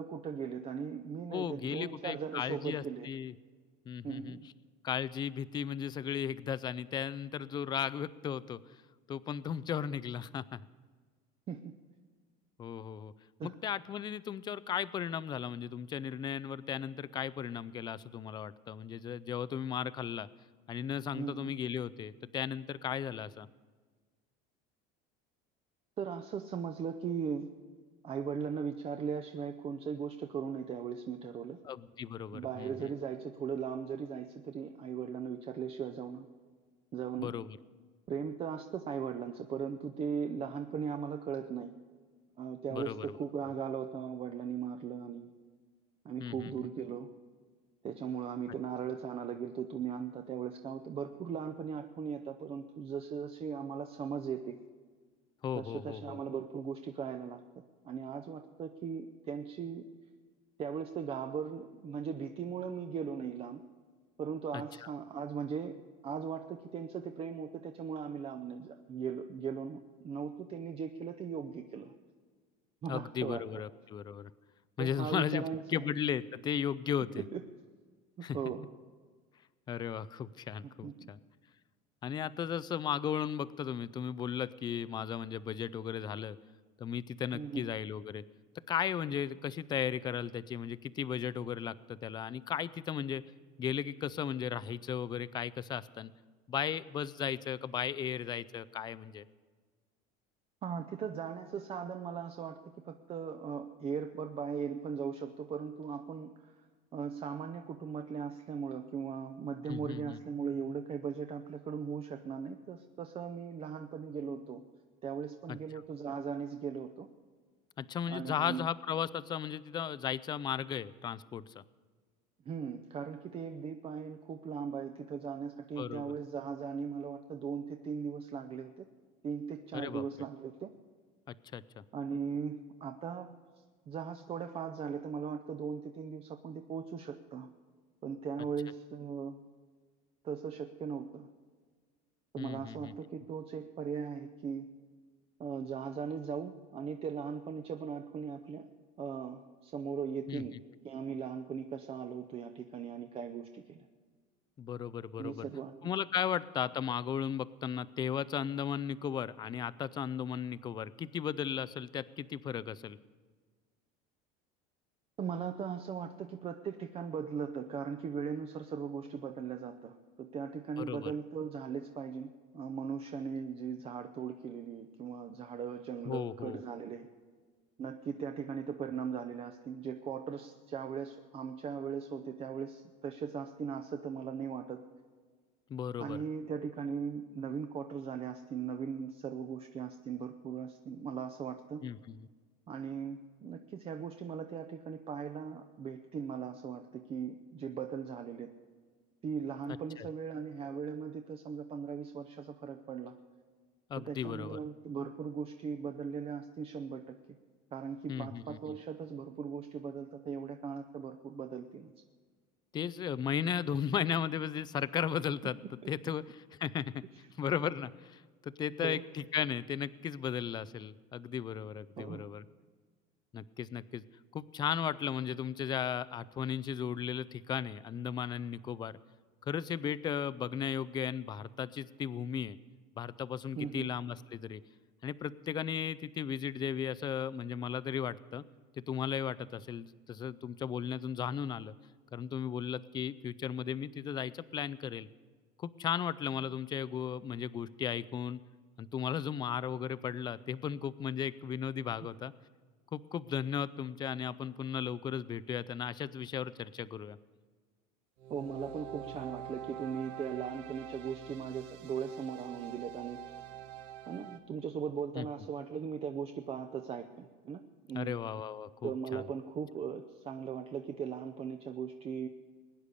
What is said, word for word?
कुठे गेलेत आणि मी नाही हो, ते गेली दोन कुठे चार एक जण काळजी सोबत गेलेत. असते. हं, हं, हं, हं. हं. काळजी, भीती म्हणजे सगळी एकदाच आणि त्यानंतर जो राग व्यक्त होतो, तो पण तुमच्यावर निघाला. हो, हो, हो. मग त्या आठवणीने तुमच्यावर काय परिणाम झाला म्हणजे तुमच्या निर्णयांवर त्यानंतर काय परिणाम केला असं तुम्हाला वाटतं? म्हणजे ज जेव्हा तुम्ही मार खाल्ला आणि न हं, सांगता तुम्ही हं. गेले होते, तर त्यानंतर काय झालं असं? तर असंच समजलं, की आई-वडिलांना विचारल्याशिवाय कोणतीही गोष्ट करू नये त्यावेळेस मी ठरवलं. अगदी बरोबर. बाहेर हं, हं. जरी जायचं, थोडं लांब जरी जायचं, तरी आई-वडिलांना विचारल्याशिवाय जाऊ न जाऊ नये. बरोबर. प्रेम तर असतंच आई-वडिलांचं, परंतु ते लहानपणी आम्हाला कळत नाही. अ, त्यावेळेस तर बरोबर, खूप बरोबर. राग आला होता. वडिलांनी मारलं आणि आम्ही हं, खूप हं, दूर हं. गेलो. त्याच्यामुळं आम्ही ते अच्छा. नारळच आणायला गेलो तुम्ही आणता. त्यावेळेस काय होतं, भरपूर लहानपणी आठवणी येतात, परंतु जसे-जसे आम्हाला समज येते, हो, हो, हो, तशा-तशा हो. आम्हाला भरपूर गोष्टी कळायला लागतात आणि आज वाटतं, की त्यांची त्यावेळेस ते घाबर म्हणजे भीतीमुळं मी गेलो नाही लांब. परंतु आज अच्छा. हां, आज म्हणजे आज वाटतं, की त्यांचं ते प्रेम होतं त्याच्यामुळं आम्ही लांब नाही जा गेलो गेलो नव्हतो. त्यांनी जे केलं ते योग्य केलं. मला अगदी असं बरोबर, वाटतं. अगदी बरोबर. तर म्हणजे हा तुम्हाला जे फटके विचारांचा पडले, तर ते योग्य होते. हो. अरे वाह! खूप छान, खूप छान. आणि आता जसं मागं वळून बघता तुम्ही, तुम्ही बोललात, की माझं म्हणजे बजेट वगैरे झालं, तर मी तिथं हं, नक्की हं. जाईल वगैरे. तर काय म्हणजे कशी तयारी कराल त्याची? म्हणजे किती बजेट वगैरे लागतं त्याला? आणि काय तिथं म्हणजे गेलं की कसं म्हणजे राहायचं वगैरे काय कसं असतं? बाय बस जायचं का बाय एअर जायचं? काय म्हणजे? हां, तिथं जाण्याचं साधन मला असं वाटतं, की फक्त अ, एअरपोर्ट बाय एअर पण जाऊ शकतो. परंतु आपण अ, सामान्य कुटुंबातले असल्यामुळं किंवा हं, हं, मध्यमवर्गीय हं. असल्यामुळं एवढं काही बजेट आपल्याकडून होऊ शकणार नाही. तस तसं मी लहानपणी गेलो होतो. त्यावेळेस पण गेलो अच्छा. होतो, जहाजानेच गेलो होतो अच्छा, म्हणजे आणि जहाज हा प्रवासाचा म्हणजे तिथं जायचा मार्ग आहे ट्रान्सपोर्टचा. हं, कारण की ते एक द्वीप आहे आणि खूप लांब आहे. तिथं जाण्यासाठी बरोबर. त्यावेळेस जहाजाने मला वाटतं दोन ते तीन दिवस लागले होते. तीन ते चार अरे दिवस बापरे! लागले होते. अच्छा, अच्छा. आणि आता जहाज थोडे फास्ट झाले, तर मला वाटतं दोन ते तीन दिवसात ते पोहोचू शकतं. पण अच्छा. त्यावेळेस अ, तसं शक्य नव्हतं. तर हं, मला हं, असं हं, वाटतं, की हं. तोच एक पर्याय आहे, की अ, जहाजाने जाऊ आणि त्या लहानपणीच्या पण आठवणी आपल्या अ, समोर हं, येतील, हं. की आम्ही लहानपणी कसं आलो होतो या ठिकाणी आणि काय गोष्टी केल्या. बरोबर, हे बरोबर. सर्व आहे. तुम्हाला काय वाटतं आता मागं वळून बघताना तेव्हाचा अंदमान निकोबार आणि आताचा अंदमान निकोबार किती बदललं असेल? त्यात किती फरक असेल? तर मला तर असं वाटतं, की प्रत्येक ठिकाण बदलतं कारण की वेळेनुसार सर्व गोष्टी बदलल्या जातात. तर त्या ठिकाणी बरोबर. बदल तर झालेच पाहिजे. अ, मनुष्याने जी झाडतोड केलेली किंवा झाडं, हो, जंगलं कट हो. झालेले, नक्की त्या ठिकाणी ते परिणाम झालेले असतील. जे क्वार्टर्स ज्यावेळेस आमच्या वेळेस होते, त्यावेळेस तसेच असतील असं तर मला नाही वाटत. बरोबर. आणि त्या ठिकाणी नवीन क्वार्टर झाले असतील, नवीन सर्व गोष्टी असतील, भरपूर असतील, मला असं वाटतं. हं, हं, हं. आणि नक्कीच ह्या गोष्टी मला त्या ठिकाणी पाहायला भेटतील मला असं वाटतं, की जे बदल झालेले आहेत. ती अच्छा. लहानपणीचा वेळ आणि ह्या वेळेमध्ये तर समजा पंधरा वीस वर्षाचा फरक पडला. तर अगदी बरोबर. त्याच्यामुळं भरपूर गोष्टी बदललेल्या असतील शंभर टक्के कारण की हं, हं, हं, पाच पाच हं. वर्षातच भरपूर गोष्टी बदलतात. तर एवढ्या काळात तर भरपूर बदलतीलच. तेच अ, महिन्या दोन महिन्यामध्ये म्हणजे सरकार बदलतात. तर ते तर बरोबर ना. तर ते तर हो. एक ठिकाण आहे. ते नक्कीच बदललं असेल. अगदी बरोबर, अगदी हो. बरोबर. नक्कीच, नक्कीच. खूप छान वाटलं म्हणजे तुमच्या ज्या आठवणींशी जोडलेलं ठिकाण आहे अंदमान आणि निकोबार. खरंच हे बेट अ, बघण्यायोग्य आहे आणि भारताचीच ती भूमी आहे. भारतापासून हं, कितीही हं. लांब असली तरी आणि प्रत्येकाने तिथे व्हिजिट द्यावी असं म्हणजे मला तरी वाटतं. ते तुम्हालाही वाटत असेल. तसं तुमच्या बोलण्यातून जाणून आलं. कारण तुम्ही बोललात, की फ्युचरमध्ये मी तिथं जायचा प्लॅन करेल. खूप छान वाटलं मला तुमच्या गो म्हणजे गोष्टी ऐकून आणि तुम्हाला जो मार वगैरे पडला ते पण खूप म्हणजे एक विनोदी भाग होता. खूप खूप धन्यवाद तुमचे आणि आपण पुन्हा लवकरच भेटूयात आणि अशाच विषयावर चर्चा करूया. हो, मला पण खूप छान वाटलं, की तुम्ही त्या लहानपणीच्या गोष्टी माझ्या स डोळ्यासमोर आणून दिल्यात आणि है ना, तुमच्यासोबत हं, बोलताना हं. असं वाटलं, की मी त्या गोष्टी पाहतच आहे काय, है ना? अरे हं. वाह, वाह, वाह! तर खूप मला छान, पण खूप खूप छान. अ, चांगलं वाटलं, की त्या लहानपणीच्या गोष्टी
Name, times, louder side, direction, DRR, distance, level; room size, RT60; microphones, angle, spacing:
voice 1, 0.0-3.1 4.0-4.5 11.5-11.7 13.4-13.6 21.1-21.5 26.0-27.5 28.0-31.6 32.3-36.3 36.9-37.4 38.1-41.8 42.4-45.3 46.0-47.1 47.8-54.6 55.5-57.4 57.8-59.9 60.6-63.6 64.2-71.9 72.8-73.6 74.8-75.9 77.1-77.4 78.2-78.7 80.6-81.1 87.3-87.7 100.6-106.7 106.9-114.6 115.0-117.1 118.1-118.7 122.5-128.9 129.2-130.7 131.9-133.4 133.9-137.5 138.0-139.4 140.2-141.3 142.3-144.7 145.4-148.7 149.0-153.9 155.2-155.9 165.2-177.1 177.8-184.9 186.0-191.9 192.7-198.5 199.2-203.2 204.0-207.4 207.7-211.9 218.8-219.0 222.0-222.3 233.6-234.0 258.3-263.3 264.1-268.2 268.8-272.3, right 7 dB, 30° right, 7 dB, 0.7 m, -39 dB
voice 2, 1.3-3.3 3.9-4.4 4.8-8.6 9.1-10.6 12.6-13.1 13.4-20.3 20.7-23.5 31.6-32.9 37.2-37.6 42.7-43.2 46.2-46.7 55.4-56.2 64.5-64.6 72.9-74.3 74.8-75.4 75.7-77.2 78.2-78.4 79.7-81.2 82.0-86.4 86.8-88.2 88.7-93.2 93.6-96.1 96.5-99.2 109.7-110.2 115.5-115.6 117.8-121.6 125.8-126.1 129.7-130.0 131.3-131.8 142.4-142.9 150.3-150.4 154.6-155.4 155.8-163.0 170.8-171.1 176.1-176.6 185.7-186.2 191.8-192.2 200.0-200.1 203.9-204.6 208.1-208.8 212.7-215.6 215.9-217.0 217.4-222.4 223.3-224.0 224.3-229.0 229.5-232.6 233.0-234.6 235.0-238.4 238.9-241.7 242.1-245.1 245.6-248.4 248.8-252.3 252.9-257.2 265.2-265.3 267.9-269.2, left 8 dB, 20° left, 18 dB, 0.4 m, -36 dB
Goodbye Until Next Time, 258.2-264.4, right 10 dB, 70° right, 1.3 m, -45 dB
21.0 x 10.0 x 6.7 m, 1.5 s
cardioid pair, 145°, 20 cm